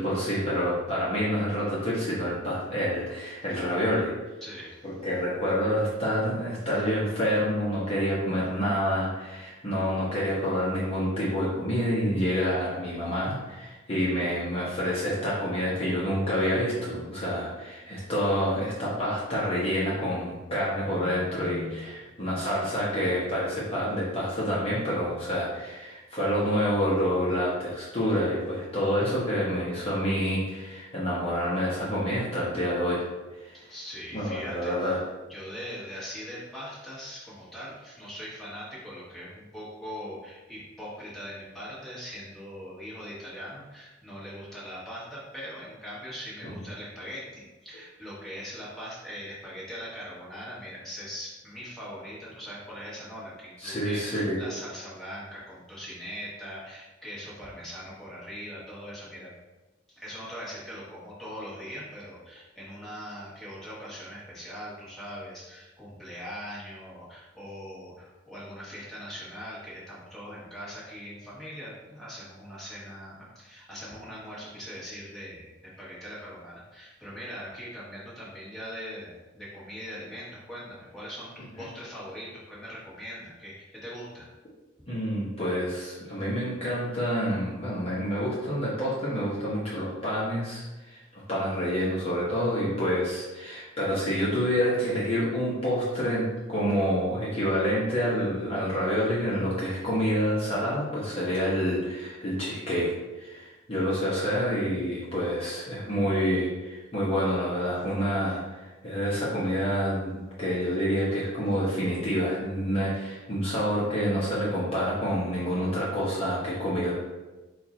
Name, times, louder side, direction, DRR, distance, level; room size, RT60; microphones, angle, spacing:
voice 1, 0.0-4.1 4.8-33.0 33.4-33.6 34.1-35.0 53.6-54.3 84.9-116.9, equal, 30° left, -7 dB, 1.0 m, -28 dB
voice 2, 4.4-4.9 6.7-6.8 33.5-35.0 35.3-59.3 59.9-84.3, equal, ahead, -9 dB, 1.4 m, -41 dB
4.5 x 2.5 x 4.2 m, 1.1 s
head